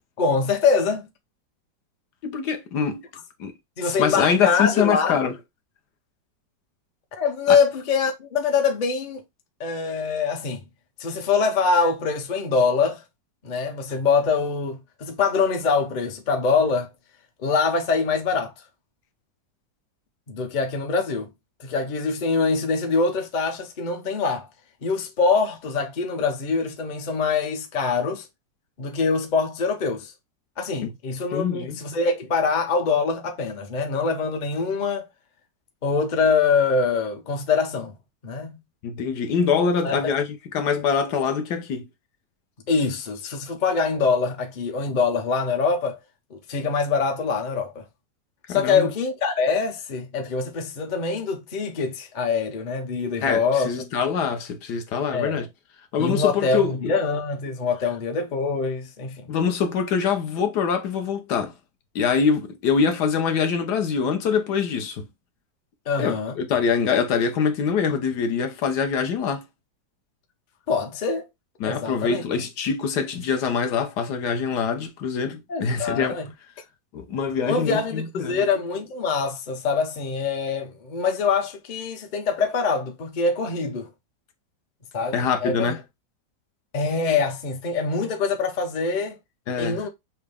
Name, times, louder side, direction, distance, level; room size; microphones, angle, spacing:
voice 1, 0.2-1.1 3.8-5.2 7.2-9.2 9.6-10.6 11.0-13.0 13.4-16.9 17.4-18.5 20.3-21.3 21.6-24.5 24.8-28.3 28.8-30.1 30.6-35.1 35.8-38.0 38.2-38.6 39.8-40.1 42.7-46.0 46.3-47.8 48.5-53.7 55.1-55.4 56.0-59.3 65.9-66.3 70.7-71.2 71.6-72.2 75.5-76.3 77.5-83.9 84.9-85.7 86.7-89.2 89.6-89.9, left 5 dB, 45° left, 0.6 m, -24 dB
voice 2, 2.2-3.0 3.4-3.5 3.8-5.3 30.8-30.9 31.3-31.8 38.8-40.3 40.5-41.9 48.5-48.9 53.2-55.5 55.9-56.9 59.3-61.5 61.9-65.1 66.0-69.4 71.6-76.2 76.9-78.4 85.1-85.8 89.5-89.8, left 6 dB, 70° left, 1.3 m, -24 dB
6.0 x 2.2 x 3.4 m
omnidirectional pair, 2.0 m